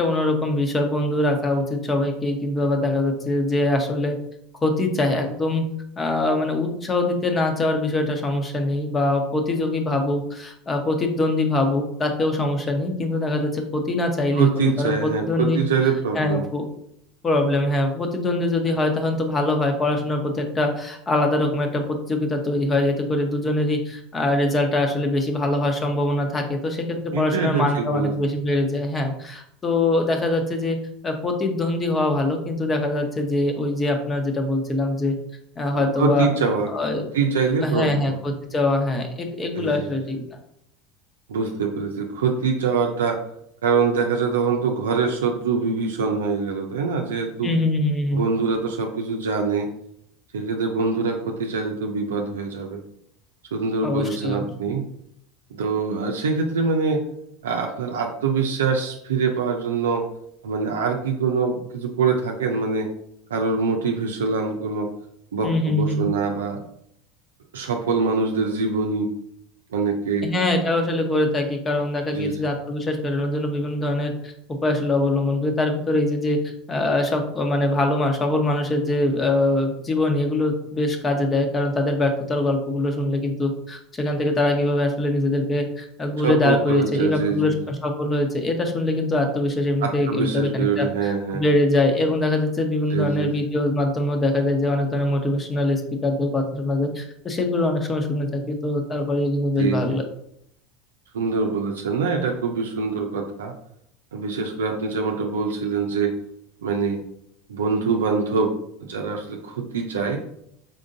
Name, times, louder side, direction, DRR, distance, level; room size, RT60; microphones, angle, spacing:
voice 1, 0.0-4.2 4.6-5.6 6.0-15.6 16.1-16.7 17.2-30.8 31.0-35.1 35.6-36.3 36.7-37.1 37.6-40.2 47.4-48.3 53.8-54.5 65.4-66.1 70.2-74.3 74.6-76.4 76.7-100.0, left 2 dB, 25° left, 4 dB, 1.0 m, -23 dB
voice 2, 14.3-16.5 27.1-28.1 36.0-36.7 37.0-38.2 39.5-39.9 41.3-43.2 43.6-47.5 48.1-49.7 50.3-52.8 53.5-54.8 55.5-57.0 57.4-60.1 60.4-62.9 63.3-64.9 65.3-66.6 67.5-69.1 69.7-70.3 72.1-72.4 86.2-87.6 89.8-91.4 92.9-93.3 99.6-100.0 101.1-103.5 104.1-106.1 106.6-107.0 107.5-108.5 108.8-110.2, right 5 dB, 85° right, 1 dB, 0.5 m, -24 dB
5.2 x 3.6 x 2.7 m, 0.74 s
hypercardioid pair, 85°, 0 cm